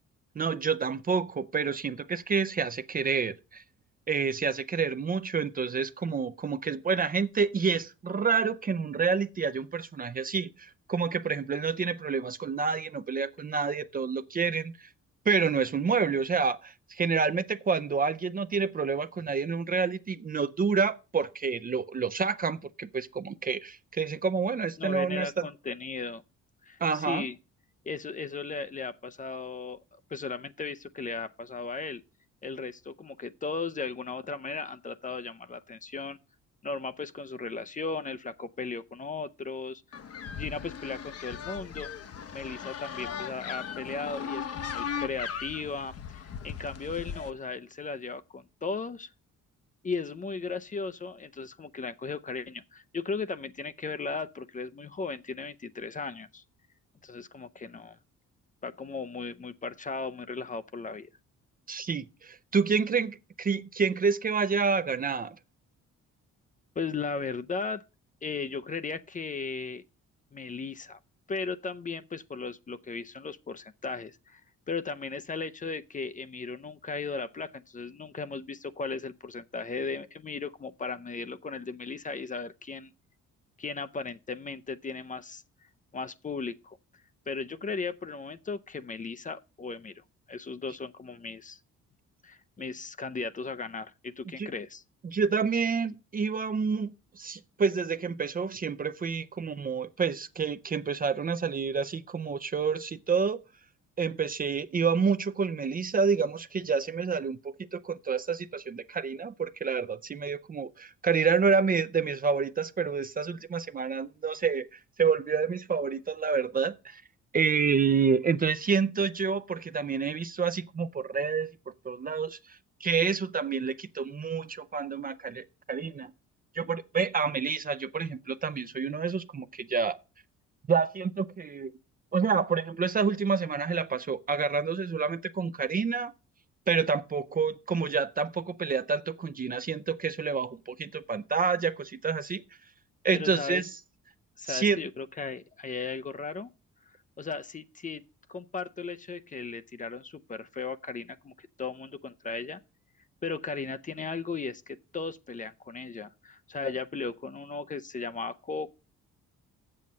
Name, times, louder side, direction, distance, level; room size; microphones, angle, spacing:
voice 1, 0.4-3.6 4.1-14.7 15.3-25.5 26.8-27.2 61.7-65.4 94.4-94.5 95.0-96.9 97.2-103.4 104.0-114.7 115.0-117.0 117.3-121.5 121.8-122.4 122.8-126.1 126.6-130.0 130.7-131.7 132.1-136.1 136.7-142.4 143.0-143.7 144.5-144.8, right 5 dB, 30° right, 0.5 m, -28 dB
voice 2, 24.8-26.2 26.6-27.3 27.9-29.8 30.1-32.0 32.4-36.2 36.6-39.8 40.3-41.9 42.3-49.1 49.8-56.4 57.0-58.0 58.6-61.1 66.8-67.8 68.2-69.8 70.3-71.0 71.3-74.4 74.7-82.9 83.6-85.4 85.9-86.8 87.3-90.0 90.3-91.6 92.2-94.8 143.1-143.6 144.4-146.5 147.2-148.0 148.3-152.6 153.2-158.7, left 4 dB, 25° left, 0.5 m, -36 dB
sound 1, 39.9-47.3, left 8 dB, 55° left, 0.8 m, -38 dB
7.7 x 7.2 x 5.3 m
cardioid pair, 90°, 30 cm